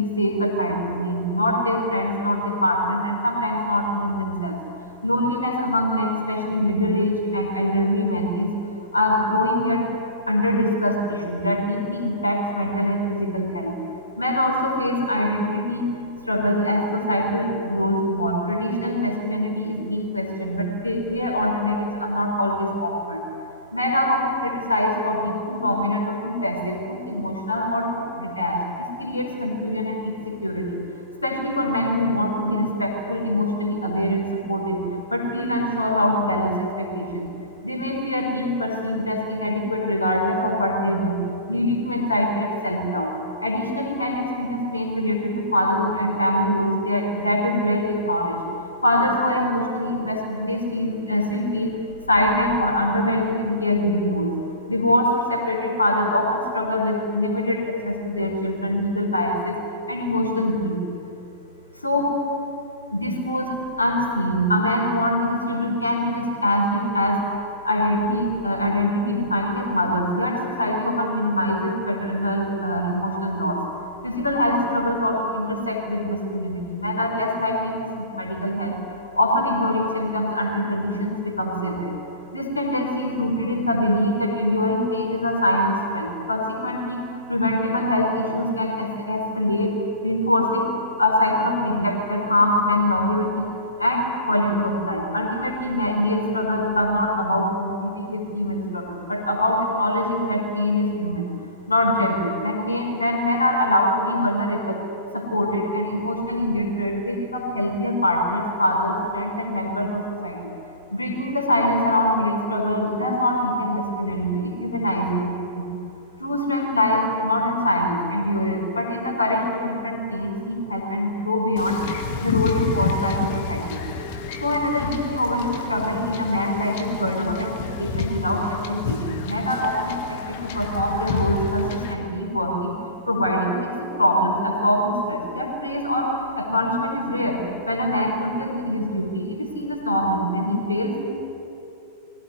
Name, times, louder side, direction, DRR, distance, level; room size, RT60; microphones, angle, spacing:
voice 1, 0.0-4.6 5.0-8.5 8.9-9.8 10.3-13.7 14.1-15.9 16.2-23.2 23.7-30.8 31.2-34.8 35.1-37.3 37.6-41.2 41.5-43.1 43.4-48.4 48.8-51.7 52.1-54.3 54.7-59.6 59.9-60.8 61.8-62.1 62.9-73.6 74.0-81.9 82.3-89.7 90.0-90.7 91.0-93.5 93.8-101.3 101.7-104.8 105.1-110.4 110.9-115.2 115.5-115.7 116.2-121.9 122.2-123.8 124.4-132.8 133.0-137.4 137.6-141.1, left 1 dB, 80° left, 0 dB, 5.1 m, -23 dB
Wind / Ocean / Boat Water vehicle, 121.6-131.9, left 5 dB, 50° left, 2.3 m, -30 dB
23.0 x 17.5 x 9.9 m, 2.8 s
figure-of-eight pair, 90°, 0 cm